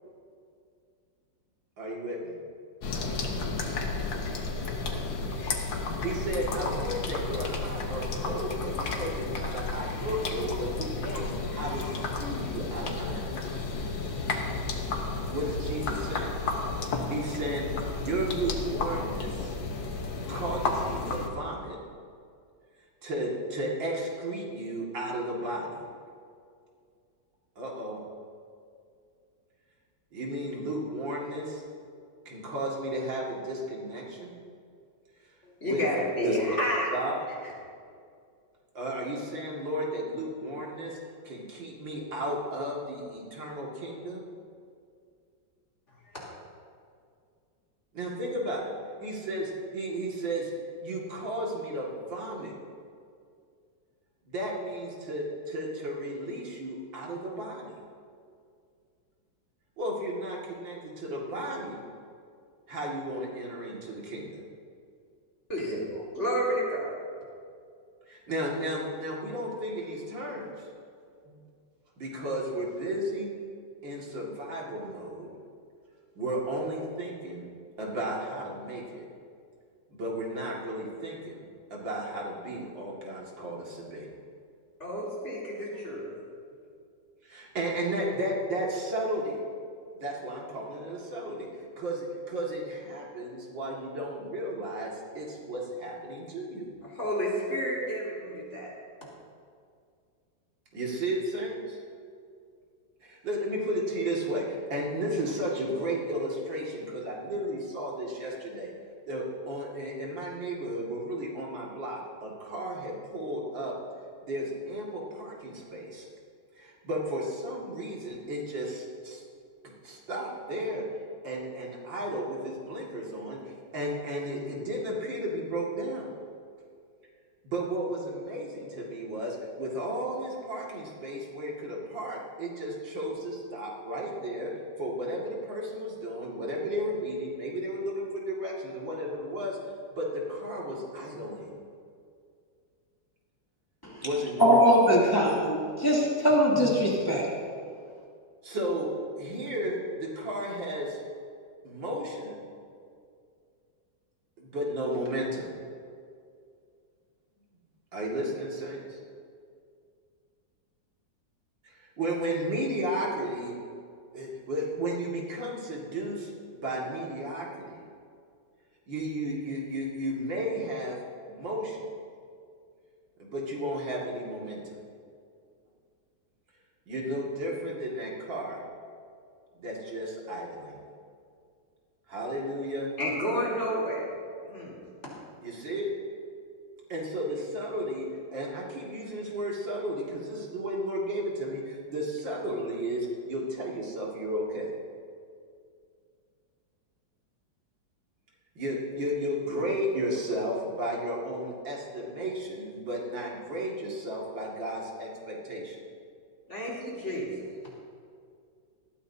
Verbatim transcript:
Are you with me? He said, come on, take your life. What did Jesus say? He said, your lukewarmness causes you to vomit, to, to excrete you out of the body. Uh-oh. You mean lukewarmness can cause me to have a disconnection? You gotta be hot. Uh, are you saying, Lord, that lukewarmness can keep me out of the eternal kingdom? Now think about it. He says, he, he says, you cause me to vomit. That means to, to, to release you out of the body. Well, if you're not connected to the body, how you want to enter into the kingdom? Glory to God. Now, now, now, we don't think in these terms because we're busy in survival mode. We're only thinking about how to make it, but we're not really thinking about how to be all God's called us to be. Oh, speaking the truth. And, and that, that, that subtlety, that's why I'm calling it a subtlety, because because it happens while you don't realize it's what's happening to you. The Holy Spirit gave you that. You see it, saints? Let, let me put it to you this way, and this is such a great illustration because I literally saw this yesterday. There, on, in my neighborhood, well, really on my block, a car had pulled up. There's ample parking space, but for some reason it just stopped there and, and idled with its blinkers on, and, and it, it didn't appear to be broke down. But what was amazing to me was, with all this parking space where it could have parked, it just chose to stop right there for whatever the person was doing, whatever they were reading, maybe they were looking for directions or whatever it was, but the car was idling. Was it all the time? Just total disrespect. So here, the car has motion, but no momentum. Are you listening, saints? When, when mediocrity, when you become seduced by mediocrity, you, you, you, you, you may have motion, but you won't have any momentum. You're no different than that car that's just idling. Hallelujah. Ain't going nowhere. Hmm. You see it? And so the subtlety, and I keep using this word subtlety because this is the way the Lord gave it to me. The subtlety is you'll tell yourself you're okay. You, you, you'll grade yourself by your own estimation, but not grade yourself by God's expectation. Thank you, Jesus.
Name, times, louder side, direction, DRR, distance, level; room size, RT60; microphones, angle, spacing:
voice 1, 1.8-2.4 6.0-11.3 11.6-13.4 15.3-16.4 17.1-17.7 18.0-19.6 20.3-21.8 23.0-25.8 27.6-28.0 30.1-31.6 32.3-34.3 35.6-35.9 36.2-36.4 36.9-37.3 38.7-41.0 41.2-44.2 47.9-48.7 49.0-50.5 50.8-52.5 54.3-57.8 59.8-61.8 62.7-64.4 68.1-70.7 71.2-71.4 72.0-73.3 73.8-75.3 76.2-77.4 77.8-79.1 79.9-81.4 81.7-84.1 87.2-89.4 89.9-91.5 91.8-96.7 100.7-101.8 103.0-108.7 109.1-113.7 114.2-116.1 116.6-119.2 119.8-120.8 121.2-126.1 127.4-134.5 134.8-139.6 139.9-141.5 144.0-144.6 145.0-145.1 148.4-148.9 149.2-151.0 151.6-152.4 154.4-155.5 157.9-159.0 161.6-163.6 164.1-167.8 168.9-171.0 171.3-171.9 173.2-174.8 176.9-178.6 179.6-180.8 182.1-182.9 185.4-185.9 186.9-194.7 198.6-205.8, right 1 dB, 80° right, -3 dB, 2.9 m, -33 dB
sound 1, 2.8-21.3, left 3 dB, 85° left, 2.0 m, -32 dB
voice 2, 35.6-36.9 65.5-66.9 84.8-86.0 96.9-98.7 183.0-184.0 184.5-184.7 206.5-207.3, equal, 35° left, -6 dB, 3.8 m, -30 dB
voice 3, 144.4-147.3, equal, 10° left, -5 dB, 2.5 m, -22 dB
19.5 x 14.5 x 2.8 m, 2.3 s
omnidirectional pair, 2.0 m